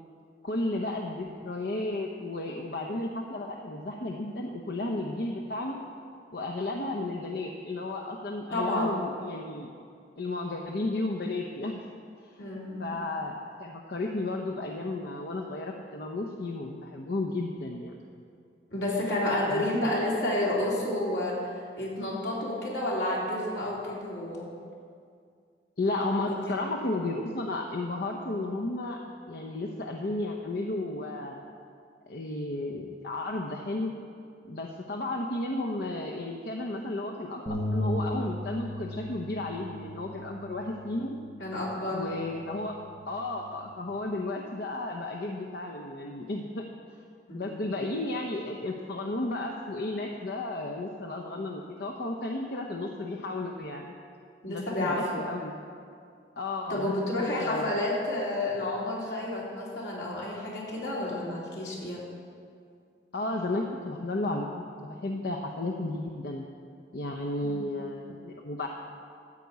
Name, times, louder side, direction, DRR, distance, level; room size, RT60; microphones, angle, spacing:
voice 1, 0.4-5.8 6.3-9.7 10.2-11.8 12.2-12.3 12.8-17.9 19.5-19.9 25.8-29.0 29.3-31.5 32.1-33.9 34.4-41.2 41.9-42.8 43.1-46.7 47.3-53.9 54.5-55.6 56.4-56.9 57.4-57.8 63.1-66.5 66.9-68.7, left 2 dB, 60° left, 0 dB, 0.7 m, -33 dB
voice 2, 8.5-9.0 12.4-12.9 18.7-24.5 26.3-26.4 41.4-42.5 47.3-47.6 54.4-55.2 56.7-62.0 67.4-67.7, left 1 dB, 80° left, -5 dB, 3.1 m, -30 dB
sound 1, 37.5-43.7, left 1 dB, 25° left, 1.2 m, -37 dB
13.5 x 5.3 x 8.2 m, 2.3 s
head